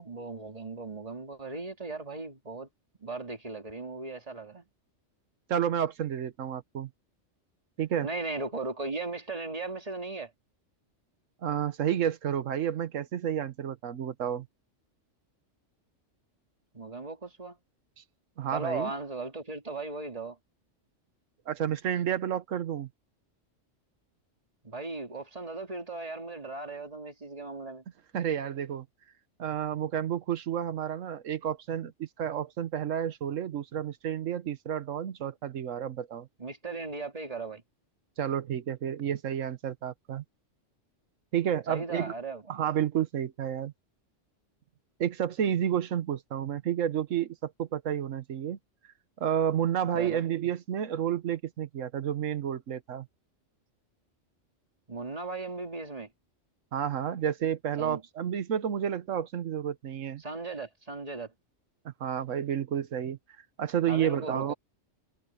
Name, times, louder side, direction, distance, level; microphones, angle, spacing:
voice 1, 0.0-2.7 3.0-4.6 8.0-10.3 16.7-17.6 18.5-20.4 24.6-27.8 36.4-37.6 41.7-42.6 49.9-50.3 54.9-56.1 57.8-58.0 60.2-61.3 63.9-64.5, right 3 dB, 30° right, 2.5 m, -37 dB
voice 2, 5.5-6.9 7.8-8.1 11.4-14.5 18.0-18.1 18.4-18.9 21.5-22.9 28.1-28.8 29.4-36.3 38.2-40.2 41.3-42.1 42.5-43.7 45.0-48.6 49.2-53.1 56.7-60.2 61.8-63.2 63.6-64.5, right 9 dB, 90° right, 1.3 m, -30 dB
omnidirectional pair, 1.3 m